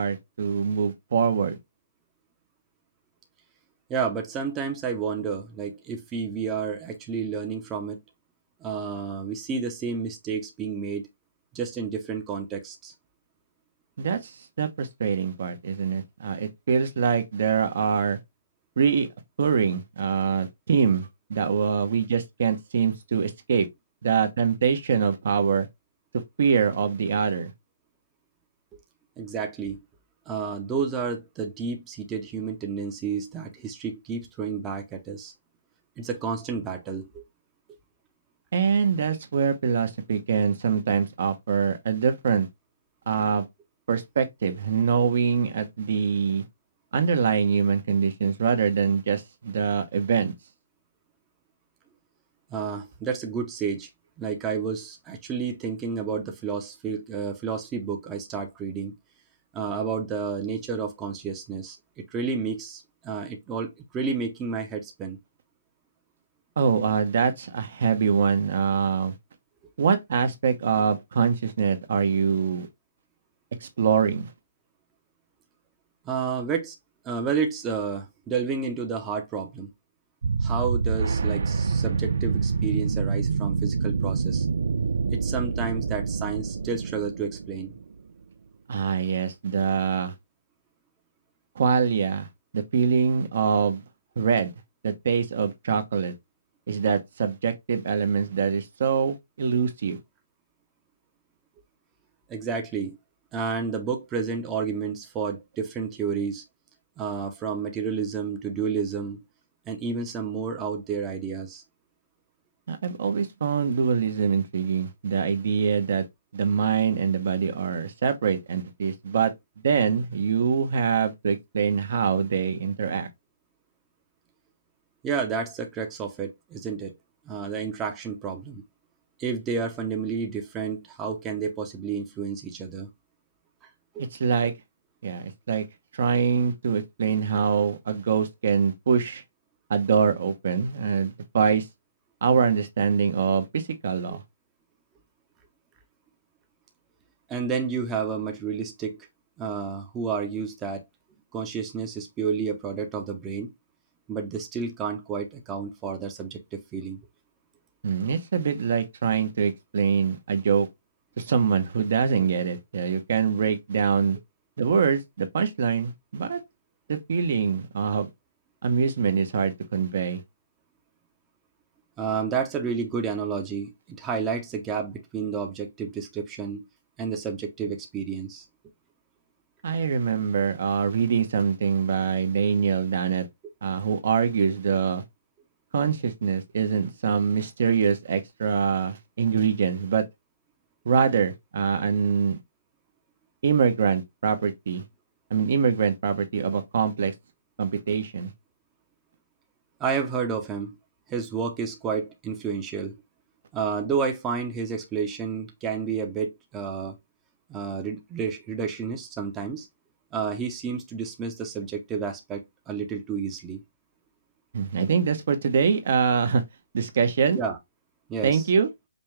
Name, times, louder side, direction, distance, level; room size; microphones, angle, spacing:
voice 1, 0.0-1.6 14.0-18.2 18.8-19.1 19.4-23.7 24.0-25.7 26.1-27.5 38.5-42.5 43.1-43.5 43.9-46.4 46.9-50.3 66.6-69.1 69.8-72.7 73.6-74.3 88.7-90.1 91.6-92.3 92.5-93.8 94.2-94.5 94.8-96.1 96.7-100.0 112.7-116.1 116.3-119.3 119.6-123.1 134.0-134.5 135.0-135.7 135.9-139.2 139.7-141.7 142.2-144.2 157.8-160.7 161.2-164.2 164.6-166.4 166.9-168.1 168.6-170.2 179.6-183.3 183.6-185.0 185.7-190.0 190.8-192.4 193.4-194.8 195.3-197.1 197.6-198.3 214.5-216.4 216.7-217.4 218.2-218.7, right 6 dB, 55° right, 0.8 m, -24 dB
voice 2, 3.9-8.0 8.6-11.0 11.5-12.9 29.2-29.8 30.3-35.3 36.0-37.2 52.5-53.9 54.2-58.9 59.5-61.8 62.1-65.2 76.0-76.7 77.0-79.7 80.4-84.5 85.1-87.7 102.3-103.0 103.3-106.4 107.0-109.2 109.7-111.6 125.0-126.9 127.3-128.6 129.2-132.9 133.6-133.7 133.9-134.0 144.1-144.2 147.3-149.1 149.4-150.8 151.3-153.5 154.1-157.0 172.0-176.6 177.0-178.4 199.8-200.7 201.1-202.9 203.5-207.0 207.5-209.7 210.1-213.6 217.4-217.6 218.1-218.4, right 6 dB, 15° right, 0.7 m, -30 dB
sound 1, 80.2-87.9, right 5 dB, 70° right, 0.3 m, -26 dB
5.3 x 2.2 x 3.2 m
hypercardioid pair, 160°, 0 cm